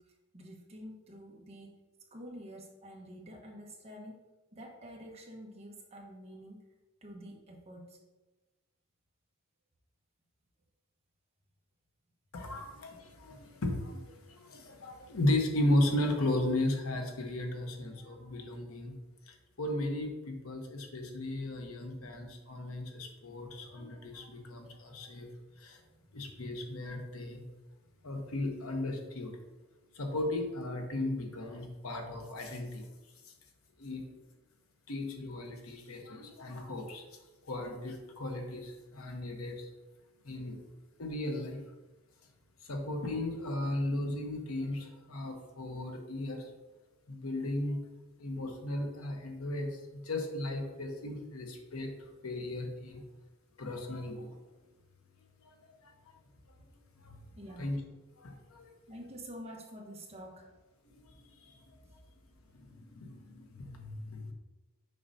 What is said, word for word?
drifting through the school years and later understanding that direction gives a meaning to the efforts. This emotional closeness has created a sense of belonging. For many people, especially uh, young fans, online sports communities becomes a safe space where they uh, feel understood. Supporting a team becomes part of identity. It teaches loyalty, patience, and hopes. Quality, qualities are needed in real life. Supporting uh, losing teams uh, for years, building emotional uh, endurance, just like facing respect failure in personal goal. Yeah. Thank you. Thank you so much for this talk.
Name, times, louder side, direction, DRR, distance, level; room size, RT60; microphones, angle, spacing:
voice 1, 0.3-1.8 2.1-4.2 4.5-6.6 7.0-8.0 23.6-23.7 26.0-26.3 57.4-57.7 58.9-60.5, equal, 30° right, -1 dB, 1.2 m, -48 dB
voice 2, 12.3-19.0 19.3-25.3 25.6-25.8 26.1-27.4 28.0-29.4 29.9-32.9 33.2-33.3 33.8-34.0 34.9-39.7 40.2-40.6 41.0-41.6 42.6-46.5 47.1-47.8 48.2-53.0 53.6-54.4 55.4-55.5 55.8-55.9 57.0-57.2 57.6-57.8 58.2-58.7 60.8-61.6 61.9-62.0 62.5-64.3, left 1 dB, 80° left, 3 dB, 1.0 m, -36 dB
6.7 x 5.4 x 2.7 m, 1.1 s
head